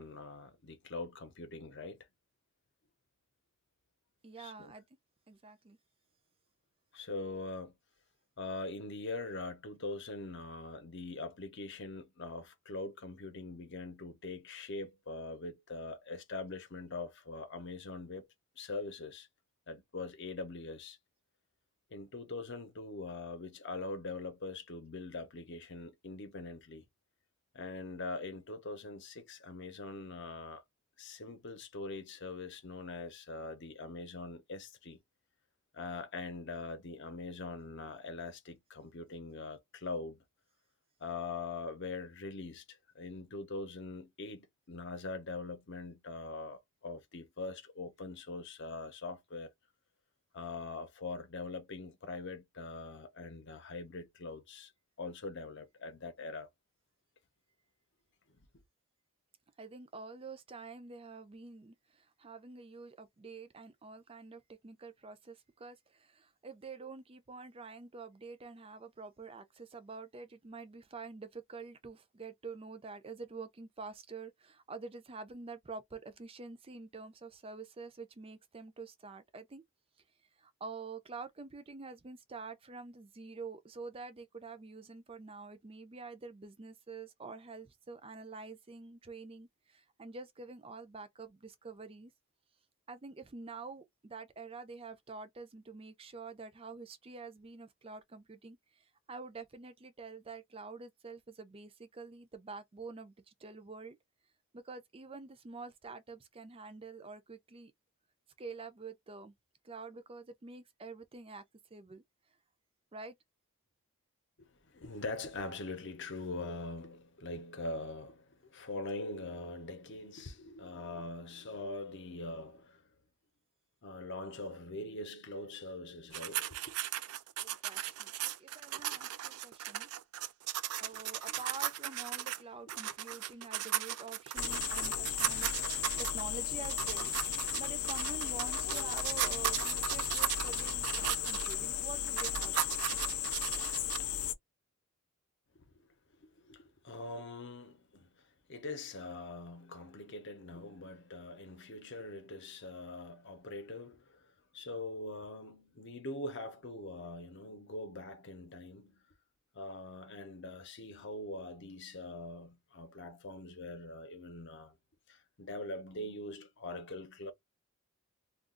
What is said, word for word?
uh, the cloud computing, right? Yeah, So, I think exactly. so uh, uh, in the year uh, two thousand, uh, the application of cloud computing began to take shape uh, with the establishment of uh, Amazon Web Services, that was A W S. In two thousand two, uh, which allowed developers to build application independently. And uh, in two thousand six, Amazon uh, simple storage service known as uh, the Amazon S three uh, and uh, the Amazon uh, Elastic Computing uh, Cloud uh, were released. In two thousand eight, NASA development uh, of the first open source uh, software uh, for developing private uh, and uh, hybrid clouds also developed at that era. I think all those time they have been having a huge update and all kind of technical process, because if they don't keep on trying to update and have a proper access about it, it might be find difficult to f- get to know that is it working faster or that is having that proper efficiency in terms of services which makes them to start. I think uh, cloud computing has been start from the zero so that they could have used for now. It may be either businesses or helps to analyzing, training, and just giving all backup discoveries. I think if now that era they have taught us to make sure that how history has been of cloud computing, I would definitely tell that cloud itself is a basically the backbone of digital world, because even the small startups can handle or quickly scale up with the cloud because it makes everything accessible, right? That's absolutely true. Uh, like uh, following uh, decades uh, saw the uh, uh, launch of various cloud services, right? Exactly. Like if I want to ask you a question, uh, apart from all the cloud computing as a great options and such kind of technology as well, but if someone wants to have a, uh future proof studying cloud computing, what would they have? Um, it is uh, complicated now, but uh, in future it is uh, operative. So um, we do have to, uh, you know, go back in time uh, and uh, see how uh, these uh, uh, platforms were uh, even uh, developed. They used Oracle, Cl-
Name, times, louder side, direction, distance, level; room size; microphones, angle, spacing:
voice 1, 0.0-2.1 4.4-4.7 6.9-7.8 8.4-18.3 18.6-19.3 19.7-21.0 21.9-26.8 27.5-30.6 31.0-35.0 35.7-40.2 41.0-49.5 50.3-54.7 55.0-56.5 114.4-122.8 123.8-126.8 131.3-131.4 134.4-134.5 134.8-134.9 145.5-145.7 146.2-148.2 148.5-159.0 159.5-164.8 165.1-167.3, left 3 dB, 55° left, 0.8 m, -43 dB
voice 2, 4.2-4.8 5.3-5.8 59.6-79.6 80.4-92.1 92.9-104.0 104.5-107.7 108.4-109.3 109.6-111.4 111.7-112.0 112.9-113.2 127.4-129.9 130.8-137.2 137.6-142.6, right 4 dB, 25° right, 0.4 m, -47 dB
sound 1, 126.1-132.4 132.7-136.2 136.6-141.6 142.0-144.0, right 12 dB, 85° right, 0.3 m, -37 dB
sound 2, 134.4-144.3, left 11 dB, 90° left, 0.5 m, -35 dB
2.4 x 2.4 x 3.7 m
head